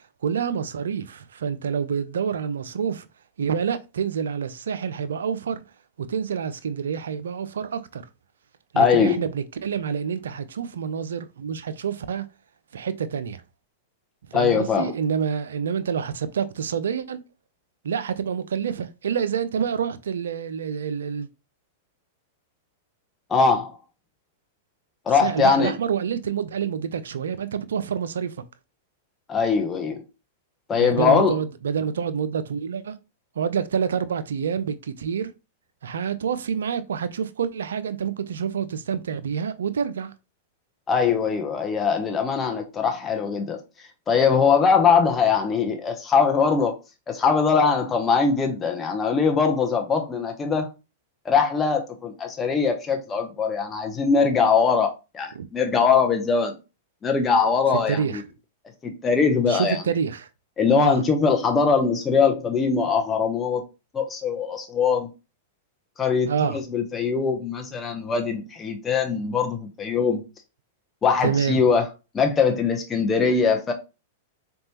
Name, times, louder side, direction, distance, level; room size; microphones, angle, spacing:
voice 1, 0.2-3.1 3.4-5.6 6.0-8.1 8.7-12.3 12.7-13.4 14.3-17.2 17.8-21.3 25.2-28.4 30.8-33.0 33.4-35.3 35.8-40.1 55.4-55.5 57.7-58.2 59.5-60.3 60.7-61.0 66.3-66.6 71.2-71.6, right 7 dB, 75° right, 0.5 m, -27 dB
voice 2, 8.8-9.2 14.3-14.9 23.3-23.8 25.1-25.7 29.3-30.0 30.7-31.4 40.9-43.6 44.1-46.8 47.1-50.7 51.2-54.9 55.1-56.5 57.0-58.2 58.8-59.8 60.6-63.6 63.9-65.1 66.0-70.2 71.0-71.8 72.1-73.7, left 5 dB, 20° left, 0.8 m, -21 dB
4.0 x 3.5 x 2.9 m
hypercardioid pair, 105°, 0 cm